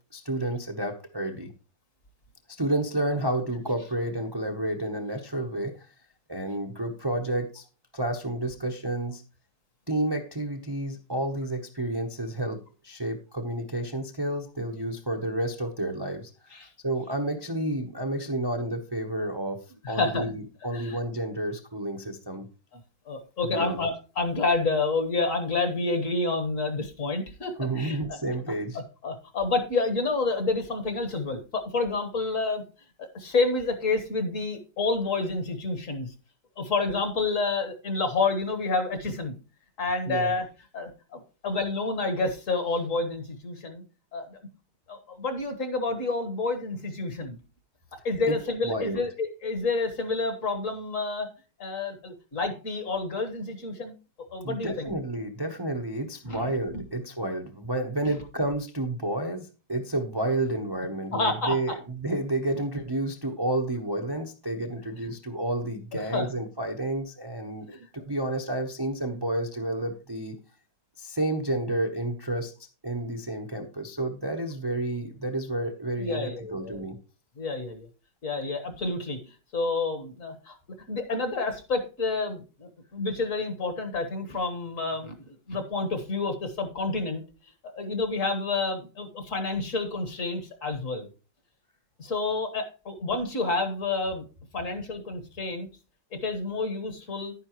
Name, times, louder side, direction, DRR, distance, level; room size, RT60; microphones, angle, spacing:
voice 1, 0.1-1.5 2.6-5.9 6.3-7.6 7.9-9.2 9.9-16.3 16.8-22.5 23.4-23.9 27.6-28.8 40.1-40.3 48.2-48.4 48.6-49.0 54.4-67.7 67.9-70.4 71.0-72.5 72.8-77.0, right 1 dB, 20° right, 2 dB, 0.7 m, -30 dB
voice 2, 19.8-20.3 20.7-21.0 23.1-28.2 29.0-32.6 33.1-36.1 36.6-39.3 39.8-40.5 40.7-43.8 44.1-44.4 44.9-47.4 48.0-51.3 51.6-53.9 54.3-54.9 56.2-56.5 58.0-58.1 61.1-61.6 66.1-66.3 67.7-67.9 76.0-76.8 77.4-77.9 78.2-79.2 79.5-80.5 80.9-85.1 85.5-87.2 87.7-91.1 92.0-94.2 94.5-95.7 96.1-97.3, left 3 dB, 50° left, 8 dB, 1.7 m, -29 dB
10.5 x 9.8 x 3.0 m, 0.32 s
omnidirectional pair, 1.9 m